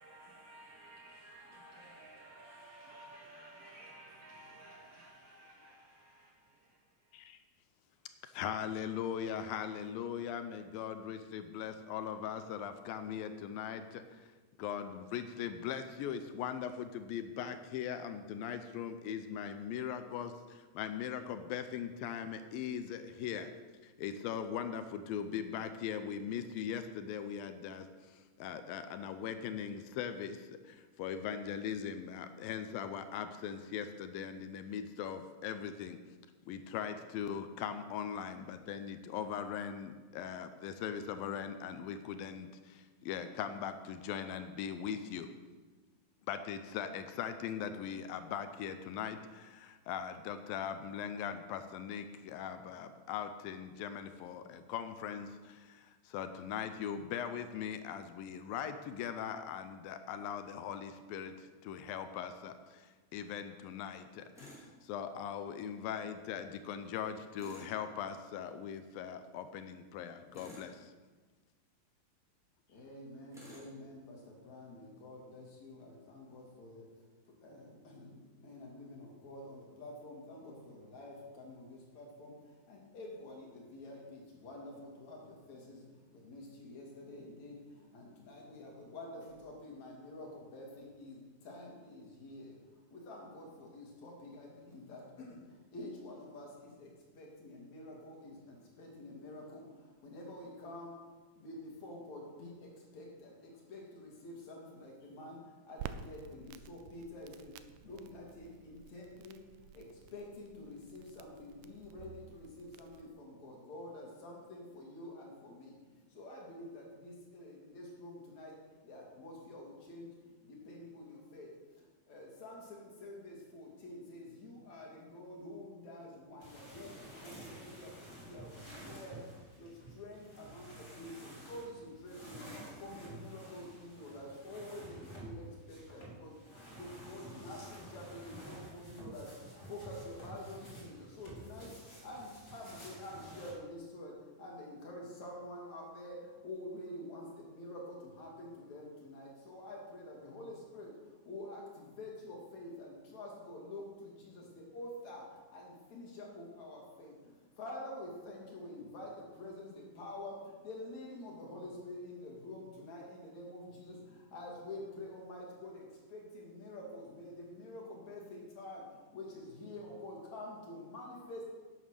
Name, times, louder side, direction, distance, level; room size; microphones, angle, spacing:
voice 1, 0.0-7.3, right 1 dB, 60° right, 1.7 m, -55 dB
voice 2, 8.2-14.3 14.6-23.5 23.8-36.0 36.5-45.3 46.3-70.9, left 8 dB, 80° left, 2.4 m, -40 dB
Tools, 64.4-64.7 67.4-67.8 70.3-70.8 73.3-73.7, equal, ahead, 4.3 m, -52 dB
voice 3, 72.7-76.9 77.4-101.0 101.4-107.5 107.8-118.6 118.8-171.5, left 1 dB, 55° left, 3.6 m, -48 dB
Crackle, 105.8-113.1, right 8 dB, 80° right, 1.9 m, -51 dB
sound 1, 126.4-143.5, right 1 dB, 20° left, 2.7 m, -51 dB
11.0 x 9.3 x 6.6 m
omnidirectional pair, 4.1 m